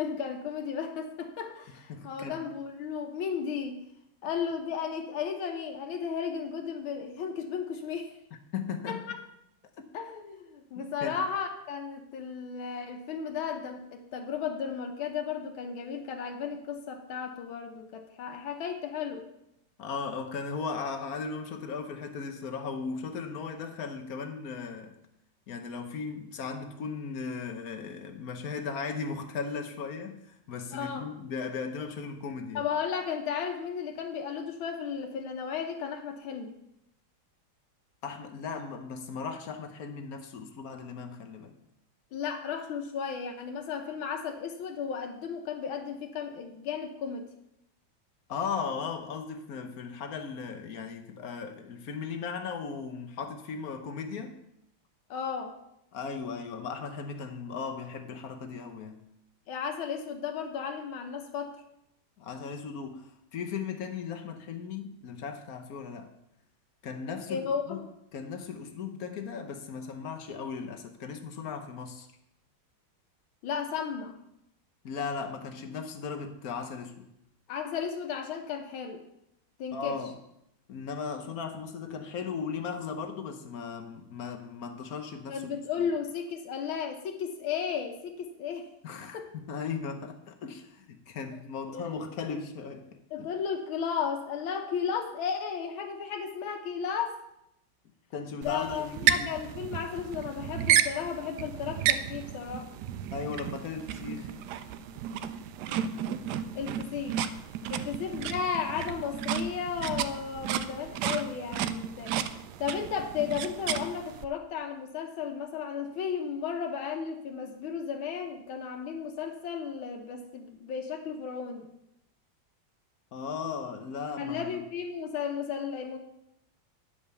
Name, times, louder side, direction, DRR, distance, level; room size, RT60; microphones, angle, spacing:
voice 1, 0.0-3.8 4.2-8.1 8.9-9.2 9.9-19.2 30.7-31.0 32.5-36.5 42.1-47.3 55.1-55.6 59.5-61.6 67.3-67.8 73.4-74.2 77.5-79.0 79.6-80.0 85.3-88.7 89.1-89.3 91.7-92.1 93.1-97.1 98.3-102.7 106.5-107.2 107.7-112.1 112.6-121.7 124.2-126.0, left 7 dB, 80° left, 5 dB, 1.6 m, -34 dB
voice 2, 1.9-2.4 8.5-9.0 10.7-11.2 19.8-24.9 25.5-32.7 38.0-41.5 48.3-54.4 55.9-59.0 62.2-66.1 66.8-67.9 68.1-72.1 74.8-77.1 79.7-80.1 80.7-85.4 85.8-85.9 88.8-92.9 93.2-93.3 98.1-99.3 103.1-104.3 123.1-124.5, left 5 dB, 55° left, 5 dB, 1.2 m, -37 dB
sound 1, 98.4-114.2, right 9 dB, 75° right, 1.0 m, -32 dB
9.9 x 5.0 x 6.8 m, 0.82 s
omnidirectional pair, 2.2 m